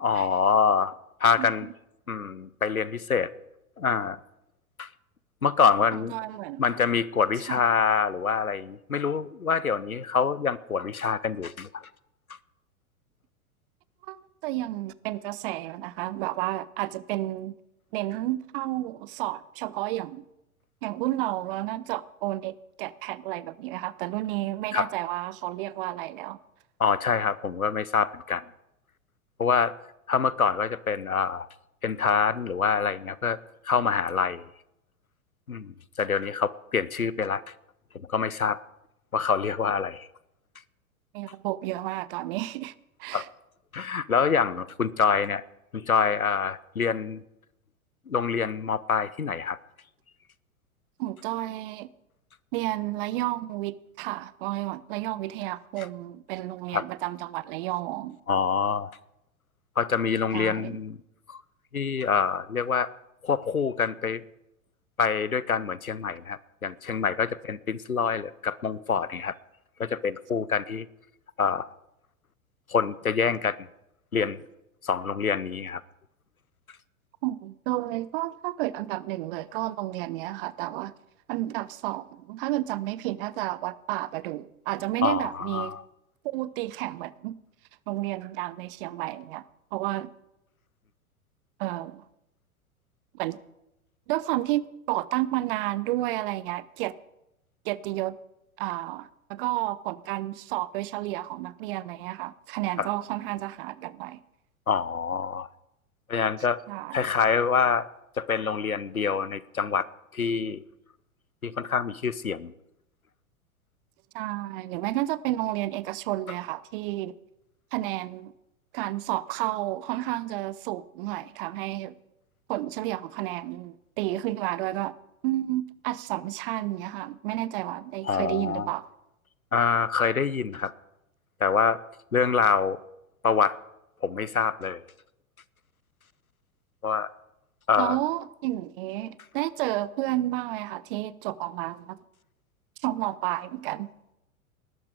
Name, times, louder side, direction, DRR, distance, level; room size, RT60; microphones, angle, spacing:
voice 1, 0.0-0.9 1.2-1.7 2.1-3.3 3.8-4.2 4.8-4.9 5.4-6.1 6.6-11.9 24.7-24.9 26.8-28.4 29.4-29.7 30.1-31.5 31.8-33.4 33.6-34.4 35.5-37.4 37.9-38.6 39.1-40.1 43.1-43.2 43.7-45.4 45.7-47.2 48.1-49.6 55.8-55.9 56.7-56.8 58.3-59.0 59.8-61.0 61.3-61.4 61.7-62.9 63.2-64.2 65.0-69.3 69.8-70.9 71.4-71.7 72.7-73.6 74.1-74.4 74.8-75.8 85.0-85.8 102.8-102.9 104.7-105.5 106.1-106.6 106.9-107.9 108.2-109.9 110.1-110.6 111.4-112.5 128.0-128.7 129.5-130.7 131.4-131.8 132.1-132.8 133.2-133.6 134.0-134.8 136.8-137.1 137.7-138.0, left 6 dB, 90° left, 20 dB, 0.8 m, -26 dB
voice 2, 1.4-1.7 6.1-6.6 7.5-7.6 14.0-17.5 17.9-20.2 20.8-26.4 41.1-42.7 43.0-43.3 51.0-51.9 52.5-58.2 60.3-60.8 77.2-80.9 81.3-85.7 86.2-87.3 87.9-89.4 89.7-90.1 91.6-92.0 93.1-93.4 94.1-96.9 97.6-98.2 98.6-104.2 106.7-107.1 114.1-117.1 117.7-118.3 118.7-122.0 122.5-124.9 125.2-128.8 137.8-142.0 142.8-143.9, right 16 dB, 40° right, 19 dB, 0.8 m, -31 dB
19.0 x 13.0 x 4.9 m, 0.87 s
figure-of-eight pair, 95°, 42 cm